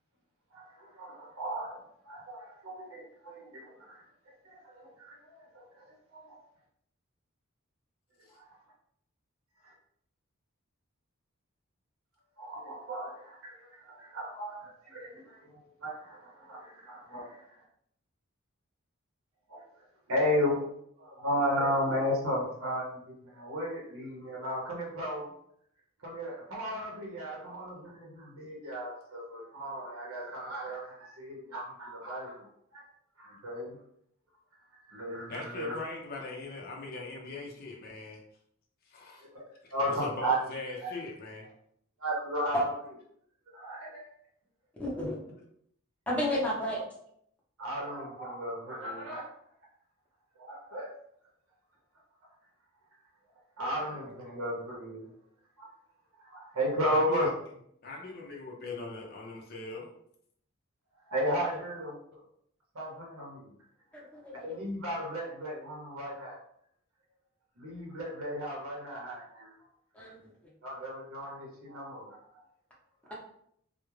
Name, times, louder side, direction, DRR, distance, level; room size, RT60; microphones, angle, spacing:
voice 1, 0.5-4.0 4.5-5.6 6.1-6.4 8.4-8.5 12.4-17.4 19.5-19.6 20.1-20.6 21.0-25.3 26.0-32.4 32.7-32.8 33.2-33.7 34.9-35.7 39.7-40.4 40.8-40.9 42.0-42.7 43.5-44.0 47.6-49.2 50.4-50.9 53.6-55.1 55.6-55.7 56.3-57.3 61.1-62.0 62.7-63.5 64.4-66.4 67.6-69.5 70.6-72.2, equal, 80° right, -3 dB, 0.7 m, -34 dB
voice 2, 35.3-38.2 38.9-39.2 39.6-41.4 56.9-57.3 57.8-59.9, left 3 dB, 45° left, -1 dB, 0.5 m, -40 dB
voice 3, 44.8-45.2 46.1-46.8 63.9-64.3 69.9-70.2, left 1 dB, 5° left, -5 dB, 0.7 m, -31 dB
2.3 x 2.0 x 3.0 m, 0.70 s
head